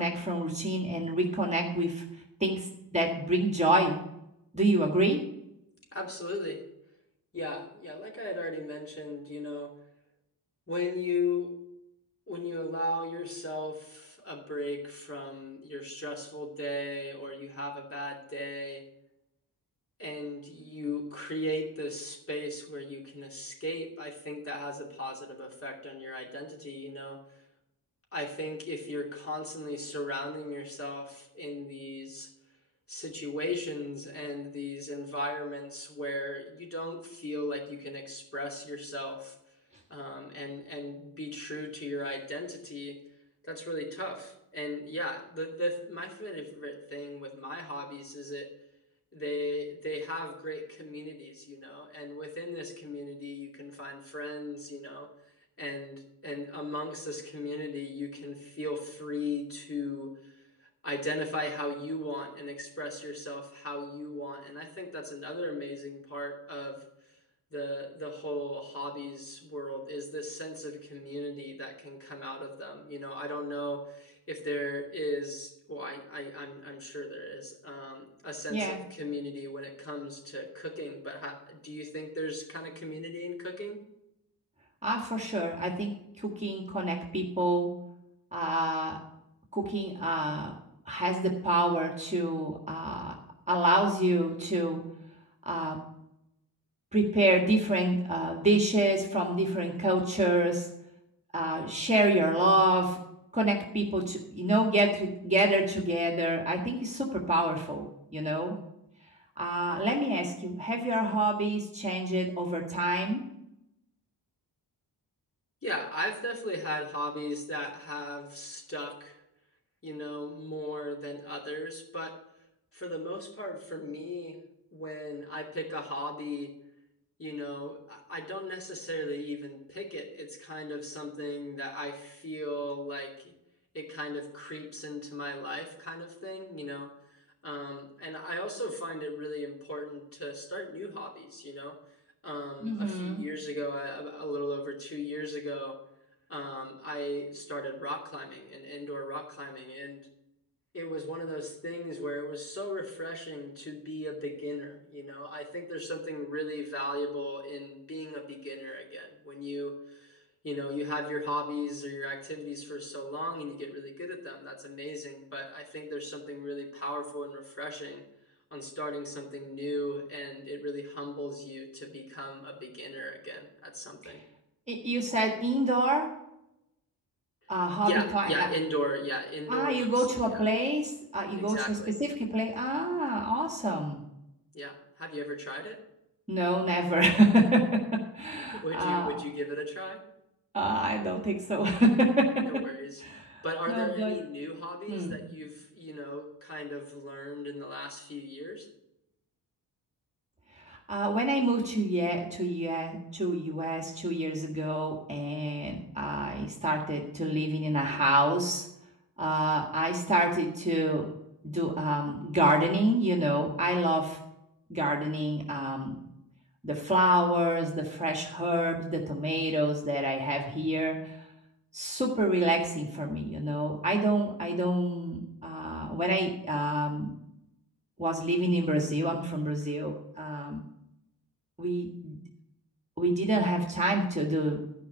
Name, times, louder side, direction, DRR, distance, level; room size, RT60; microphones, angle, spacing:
voice 1, 0.0-2.0 2.4-4.0 4.5-5.2 78.5-78.8 84.8-87.7 88.3-89.0 89.5-90.5 90.9-93.1 93.5-94.8 95.5-95.8 96.9-100.7 101.3-103.0 103.3-107.8 108.1-108.6 109.4-113.2 142.6-143.2 174.0-174.2 174.7-176.1 177.5-178.5 179.5-181.8 182.0-184.0 186.3-189.1 190.5-192.6 193.0-194.1 194.9-195.1 200.6-208.7 209.2-211.0 211.4-214.2 214.7-216.0 216.6-221.3 221.7-227.1 228.0-230.6 231.6-232.2 233.0-234.6, right 1 dB, 15° right, 1 dB, 1.7 m, -28 dB
voice 2, 5.9-6.6 7.3-9.7 10.7-11.5 12.3-18.8 20.0-27.2 28.1-32.3 32.9-39.3 39.9-43.0 43.4-48.5 49.1-55.1 55.6-60.3 60.6-66.8 67.5-83.8 115.6-119.2 119.8-122.2 122.7-124.4 124.7-126.5 127.2-133.3 133.7-136.9 137.4-141.8 142.2-145.8 146.3-150.0 150.7-168.0 168.5-174.2 177.8-180.4 181.4-182.0 184.5-185.8 188.3-190.0 192.4-193.0 193.4-198.7, left 1 dB, 35° left, 0 dB, 2.7 m, -37 dB
13.0 x 5.6 x 7.0 m, 0.82 s
wide cardioid pair, 120°, 40 cm